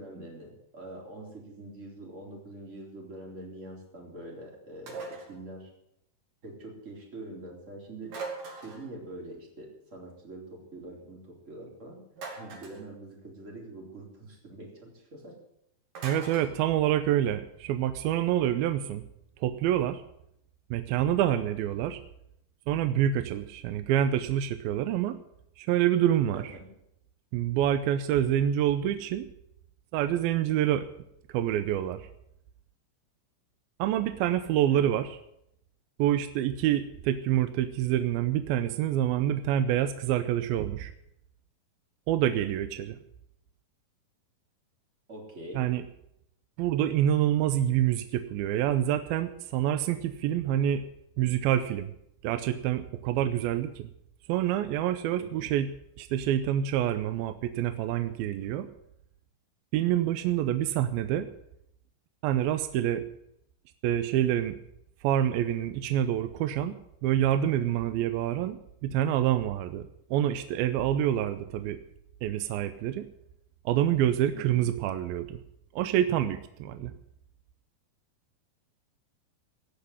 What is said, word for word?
dönemlerini, e, on sekizinci yüzyıl, on dokuzuncu yüzyıl dönemlerini yansıtan böyle e, filmler pek çok geçti önümden. Sen şimdi dedin ya böyle işte sanatçıları topluyorlar, bunu topluyorlar falan. Bilemem mızıkacıları gibi grup oluşturmaya çalışıyorlar. Evet evet, tam olarak öyle. Şu bak sonra ne oluyor biliyor musun? Topluyorlar, mekanı da hallediyorlar. Sonra büyük açılış, yani grand açılış yapıyorlar ama şöyle bir durum var. Bu arkadaşlar zenci olduğu için sadece zencileri kabul ediyorlar. Ama bir tane flow'ları var. Bu işte iki tek yumurta ikizlerinden bir tanesinin zamanında bir tane beyaz kız arkadaşı olmuş. O da geliyor içeri. Okay. Yani burada inanılmaz iyi bir müzik yapılıyor. Yani zaten sanarsın ki film hani müzikal film. Gerçekten o kadar güzeldi ki. Sonra yavaş yavaş bu şey işte şeytanı çağırma muhabbetine falan giriliyor. Filmin başında da bir sahnede hani rastgele işte şeylerin farm evinin içine doğru koşan, böyle yardım edin bana diye bağıran bir tane adam vardı. Onu işte eve alıyorlardı tabii evi sahipleri. Adamın gözleri kırmızı parlıyordu. O şeytan büyük ihtimalle.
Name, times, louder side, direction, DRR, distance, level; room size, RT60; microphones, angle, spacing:
voice 1, 0.0-5.7 6.4-8.2 8.6-12.0 12.3-15.4 26.3-26.7 34.7-35.0 45.1-45.7 51.3-51.4 55.2-55.5 74.3-74.7, right 2 dB, 20° right, -1 dB, 3.8 m, -44 dB
sound 1, 4.9-5.4 8.1-8.9 12.2-12.9 16.0-16.5, right 4 dB, 60° right, 4.4 m, -40 dB
voice 2, 16.0-19.0 19.4-20.0 20.7-22.0 22.7-25.2 25.6-26.6 27.3-29.3 29.9-30.9 31.3-32.1 33.8-35.1 36.0-40.9 42.1-43.0 45.5-45.8 46.6-50.9 51.2-51.9 52.2-53.9 54.3-55.7 56.0-58.7 59.7-61.3 62.2-63.1 63.8-64.6 65.0-71.8 72.2-73.1 73.7-75.4 75.7-76.9, right 11 dB, 80° right, 10 dB, 2.4 m, -27 dB
17.5 x 6.4 x 9.9 m, 0.77 s
omnidirectional pair, 4.6 m